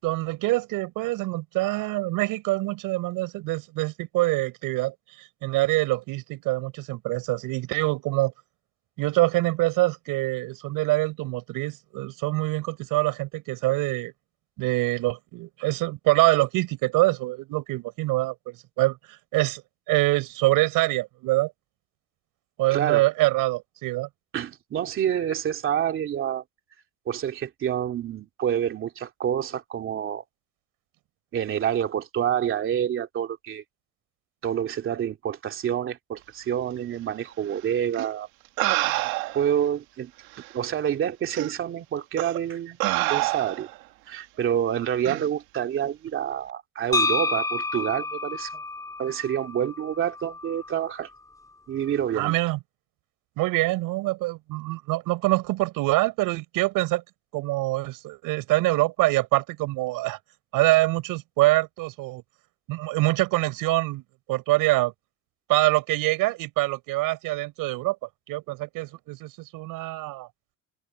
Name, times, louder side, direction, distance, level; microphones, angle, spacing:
voice 1, 0.0-8.3 9.0-14.1 14.6-19.6 19.9-21.5 22.6-24.1 52.1-52.6 53.4-57.0 57.3-60.2 60.5-62.2 62.7-64.0 64.3-64.9 65.5-68.0 68.3-70.3, right 19 dB, 70° right, 6.9 m, -25 dB
voice 2, 22.7-23.0 24.3-26.4 27.1-30.2 31.3-33.6 34.4-38.3 39.3-40.1 40.5-42.8 43.1-43.7 44.1-48.6 49.0-51.1 51.7-52.4, right 9 dB, 35° right, 2.7 m, -27 dB
sound 1, 37.9-38.1 38.6-39.5 40.4-40.5 41.3-41.5 42.2-42.4 42.8-43.8 45.1-45.3, right 19 dB, 90° right, 1.6 m, -26 dB
sound 2, 46.9-51.0, left 3 dB, 10° left, 5.0 m, -30 dB
cardioid pair, 170°, 35 cm